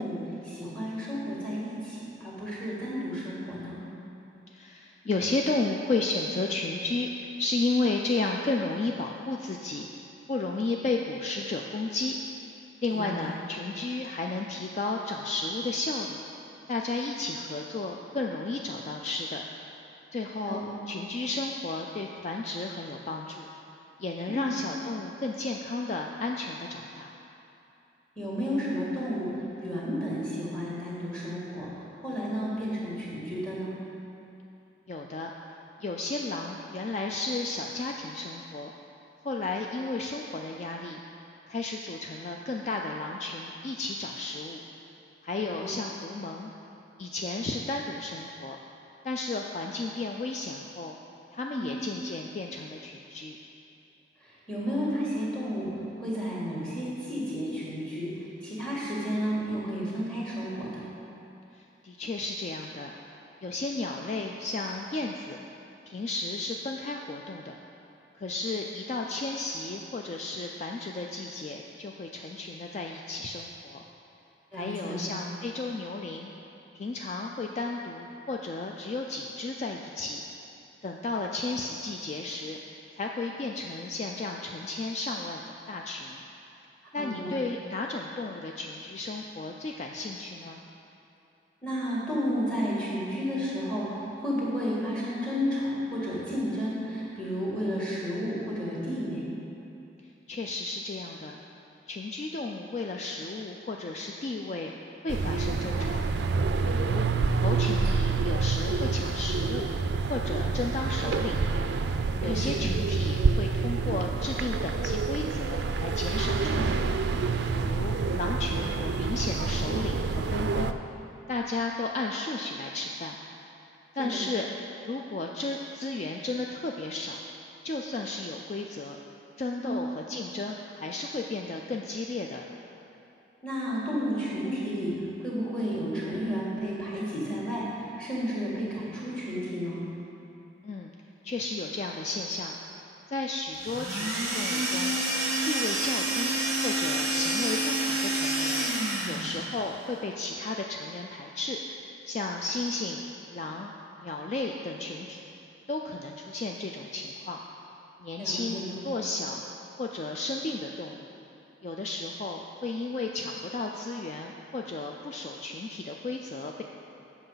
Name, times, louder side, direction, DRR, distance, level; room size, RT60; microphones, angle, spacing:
voice 1, 0.0-3.8 12.9-13.3 20.5-20.6 24.3-24.5 28.2-33.7 45.4-45.7 51.5-51.8 54.2-58.1 58.4-60.8 74.5-75.1 87.0-87.3 91.6-99.2 112.2-112.6 124.0-124.2 129.6-129.8 133.4-139.8 158.2-158.7, equal, 5° left, -6 dB, 1.8 m, -32 dB
voice 2, 4.5-7.1 7.4-9.9 10.3-12.2 12.8-16.2 16.7-19.4 20.1-23.5 24.0-27.1 34.9-35.3 35.8-38.7 39.2-41.0 41.5-44.6 45.2-46.5 47.0-48.6 49.0-50.9 51.3-53.4 61.5-62.9 63.4-65.4 65.9-67.6 68.1-73.8 74.5-76.3 76.7-80.2 80.8-82.6 83.0-86.2 86.9-90.6 100.3-101.4 101.9-104.7 105.0-106.0 106.5-107.1 107.4-109.7 110.1-111.4 112.2-116.9 117.4-120.7 121.3-123.2 123.9-124.5 124.8-127.2 127.6-129.0 129.4-132.4 140.6-140.9 141.2-142.6 143.1-144.9 145.4-146.4 146.6-148.7 149.0-151.6 152.1-153.0 153.3-153.7 154.0-155.3 155.7-157.4 158.0-159.4 159.8-161.1 161.6-166.6, left 3 dB, 40° left, 1 dB, 0.3 m, -33 dB
sound 1, 105.1-120.7, right 4 dB, 70° right, 0.3 m, -27 dB
sound 2, 143.6-149.5, right 1 dB, 15° right, 1.5 m, -28 dB
7.8 x 6.0 x 5.6 m, 2.9 s
head